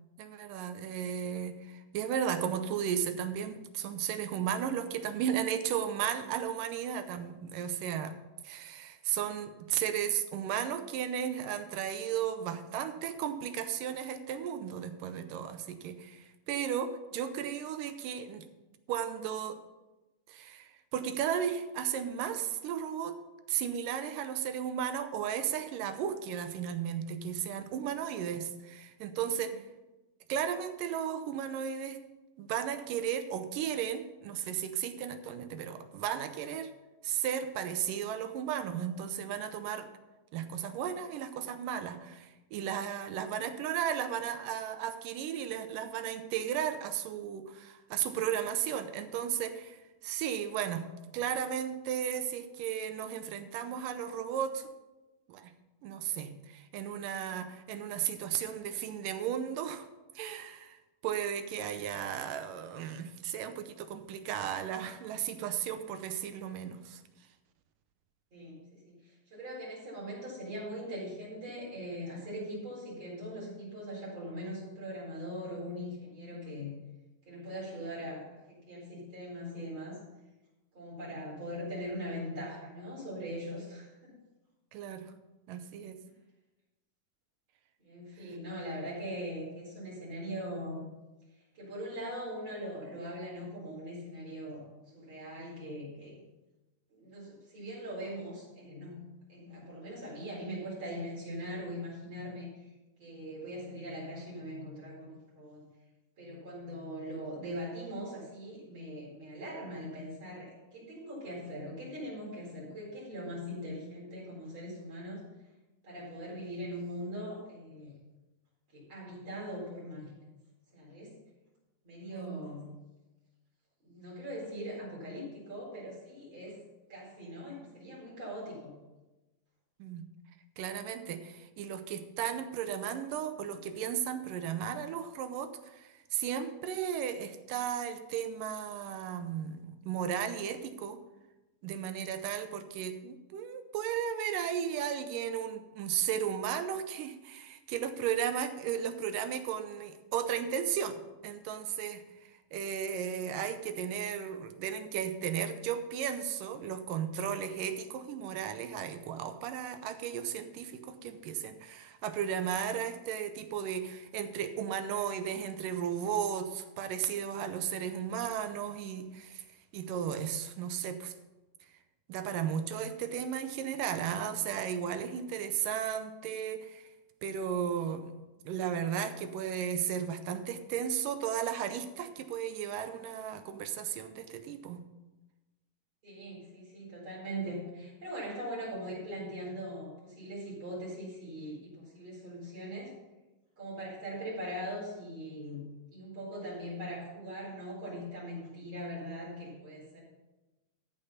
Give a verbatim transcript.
Es verdad, eh, y es verdad, como tú dices, también son seres humanos los que también han hecho mal a la humanidad, tam- o sea, son seres humanos quienes han traído bastantes complicaciones a este mundo después de todo, así que, pero yo creo de que cuando, porque cada vez hacen más los robots similares a los seres humanos, o esa es la búsqueda finalmente, que sean humanoides. Entonces, claramente los humanoides van a querer o quieren, no sé si existen actualmente, pero van a querer ser parecidos a los humanos. Entonces van a tomar las cosas buenas y las cosas malas y las, las van a explorar, las van a, a adquirir y las, las van a integrar a su, a su programación. Entonces, sí, bueno, claramente si es que nos enfrentamos a los robots, bueno, no sé, en una, en una situación de fin de mundo. Puede que haya, mm, sea un poquito complicada la, la situación, por decirlo menos. Sí, sí, sí. Yo creo que en ese momento sería muy inteligente eh, hacer equipos y que en todos los equipos haya por lo menos un programador o un ingeniero que, que nos pueda ayudar a, a hackear sistemas y demás, como para poder tener una ventaja, ¿no? Sobre ellos. Claro, así es. En fin, no, la verdad que, que es un escenario que por un lado uno lo, lo habla, ¿no? Como un escenario surreal que, que nos- si bien lo vemos, eh, nos- eh, por lo menos a mí, a mí me cuesta dimensionar o imaginarme que voy a salir a la calle y me voy a encontrar con un robot. Pero cuando lo debatimos así, me, me alarma el pensar qué tengo que hacer o qué tenemos que hacer, qué, qué es lo más inteligente como seres humanos para poder vivir en un mundo eh, que, habitado por máquinas. O sea, es Mm. medio no quiero decir apocalíptico, pero sí es casi, ¿no? Es- sería muy caótico. Mm, claramente. Y los que están programando o los que piensan programar a los robots, siempre está el tema mm, moral y ético, de manera tal, porque mm, puede haber ahí alguien, un, un ser humano que, que los programa, eh, los programe con otra intención. Entonces, eh, hay que tener, tienen que tener, yo pienso, los controles éticos y morales adecuados para aquellos científicos que empiecen a programar a este tipo de, entre humanoides, entre robots parecidos a los seres humanos y, y todo eso. No sé, pues, da para mucho este tema en general, ¿ah? O sea, igual es interesante, pero la verdad es que puede ser bastante extenso todas las aristas que puede llevar una conversación de este tipo. Sí, sí, sí, totalmente. Pero bueno, está bueno como ir planteando posibles hipótesis y, y posibles soluciones, como para estar preparados y, y un poco también para jugar, ¿no? Con esta mentira, ¿verdad? Que puede ser.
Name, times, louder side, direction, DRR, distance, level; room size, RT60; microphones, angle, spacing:
voice 1, 0.2-8.1 8.4-18.4 18.9-19.6 20.3-23.2 23.5-29.6 30.3-32.0 32.4-36.7 37.0-39.9 40.3-50.9 51.1-54.7 55.3-55.5 55.8-59.9 60.2-67.0 84.7-85.1 85.5-86.0 122.1-122.4 129.8-130.1 130.6-141.0 141.6-169.4 169.7-171.1 172.1-176.9 177.2-178.2 178.5-184.8, right 9 dB, 85° right, 9 dB, 2.4 m, -35 dB
voice 2, 68.3-76.7 77.3-80.0 80.7-84.2 87.8-90.9 91.5-96.2 96.9-99.0 99.3-102.5 103.0-105.6 106.2-115.2 115.8-117.9 118.7-120.2 120.7-121.2 121.8-122.7 123.8-126.6 126.9-128.7 186.0-192.9 193.6-195.6 195.9-200.0, equal, 40° right, -5 dB, 5.0 m, -41 dB
14.0 x 5.5 x 5.6 m, 1.1 s
omnidirectional pair, 3.8 m